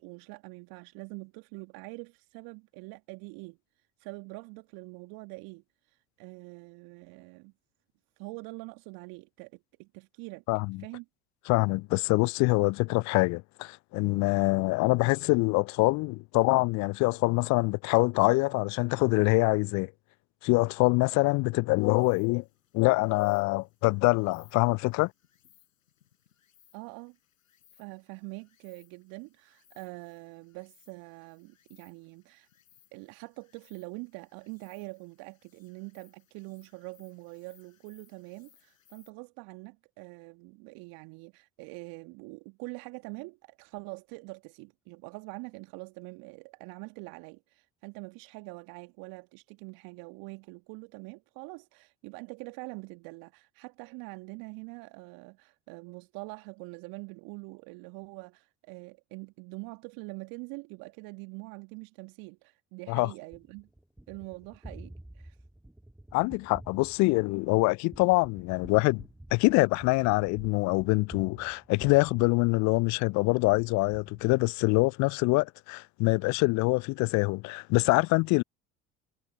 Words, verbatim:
ومش لأ ما ينفعش، لازم الطفل يبقى عارف سبب اللأ دي ايه، سبب رفضك للموضوع ده ايه. آه فهو ده اللي انا اقصد عليه، ت- التفكيرك فاهم. فاهم. فاهمك، بس بصي هو الفكرة في حاجة، ان آه، انا بحس الاطفال طبعا، يعني في اطفال مثلا بتحاول تعيط علشان تاخد اللي هي عايزاه، في اطفال مثلا بتبقى اللي هو ايه، لا انا بتدلع، فاهمة الفكرة؟ اه اه ف- فاهماك جدا. آه بس آه يعني ال- حتى الطفل لو انت آه، انت عارف ومتأكد ان انت مأكله ومشربه ومغير له كله تمام، فانت غصب عنك آه، يعني آه، وكل حاجة تمام خلاص تقدر تسيبه، يبقى غصب عنك ان خلاص تمام، آه، انا عملت اللي عليا. فانت مفيش حاجة وجعاك ولا بتشتكي من حاجة واكل وكله تمام خلاص، يبقى انت كده فعلا بتتدلع. حتى احنا عندنا هنا آه، آه، مصطلح كنا زمان بنقوله اللي هو آه، إن الدموع الطفل لما تنزل يبقى كده دي دموعك دي مش تمثيل، دي اه، حقيقة، يبقى الموضوع حقيقي. عندك حق. بصي ال... هو اكيد طبعا، يعني الواحد اكيد هيبقى حنين على ابنه او بنته، اكيد هياخد باله منه، اللي هو مش هيبقى برضه عايزه يعيط وكده، بس اللي هو في نفس الوقت ما يبقاش اللي هو فيه تساهل. بس عارفه انت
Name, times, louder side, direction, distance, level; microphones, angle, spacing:
voice 1, 0.0-7.5 8.2-10.4 10.8-11.0 26.7-27.2 27.7-32.5 32.9-63.7 64.1-65.4, right 30 dB, 60° right, 1.6 m, -44 dB
voice 2, 11.5-19.9 20.4-22.4 22.7-25.1 62.9-63.1 66.1-69.0 69.3-78.4, left 24 dB, 45° left, 0.5 m, -25 dB
Insect, 21.8-39.1, left 10 dB, 80° left, 7.1 m, -66 dB
Gunshot gunfire, 63.3-73.0 73.4-74.8, right 1 dB, 5° right, 1.6 m, -50 dB
figure-of-eight pair, 60°, 39 cm